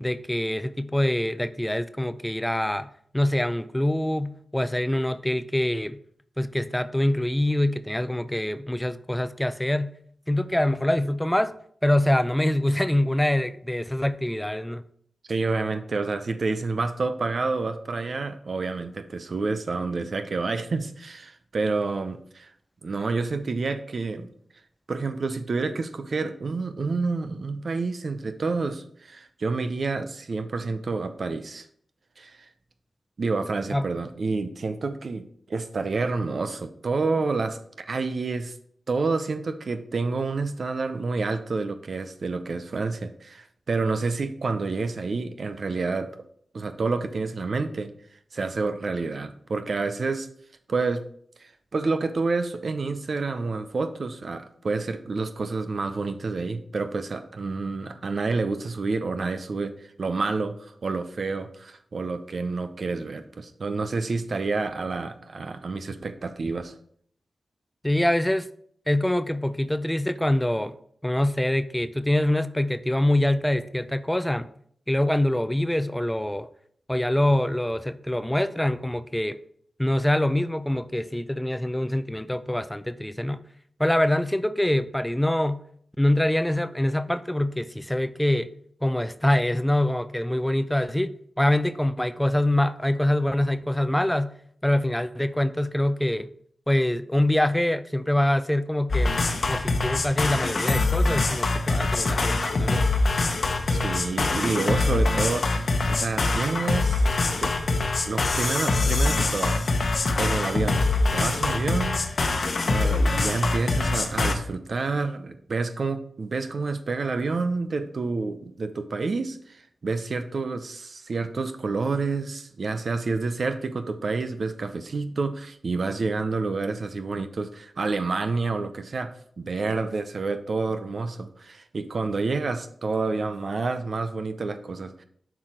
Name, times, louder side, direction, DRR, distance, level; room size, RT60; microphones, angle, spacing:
voice 1, 0.0-2.9 3.1-6.0 6.4-9.9 10.3-11.5 11.8-14.8 33.7-33.9 67.8-68.5 68.9-70.7 71.0-74.5 74.9-76.5 76.9-79.4 79.8-83.4 83.8-85.6 86.0-88.5 88.8-94.3 94.6-96.3 96.7-102.8, left 1 dB, 10° left, 12 dB, 0.5 m, -24 dB
voice 2, 15.3-22.5 22.8-24.3 24.9-31.7 32.2-32.4 33.2-38.5 38.9-46.1 46.5-47.9 48.3-50.3 50.7-51.0 51.4-59.7 60.0-66.7 103.7-107.0 107.4-107.5 108.1-110.8 111.1-112.0 112.7-129.1 129.4-135.0, right 3 dB, 65° right, 9 dB, 0.6 m, -29 dB
sound 1, 98.9-114.3, left 3 dB, 65° left, 1.0 m, -24 dB
7.4 x 4.8 x 4.4 m, 0.63 s
cardioid pair, 45°, 0 cm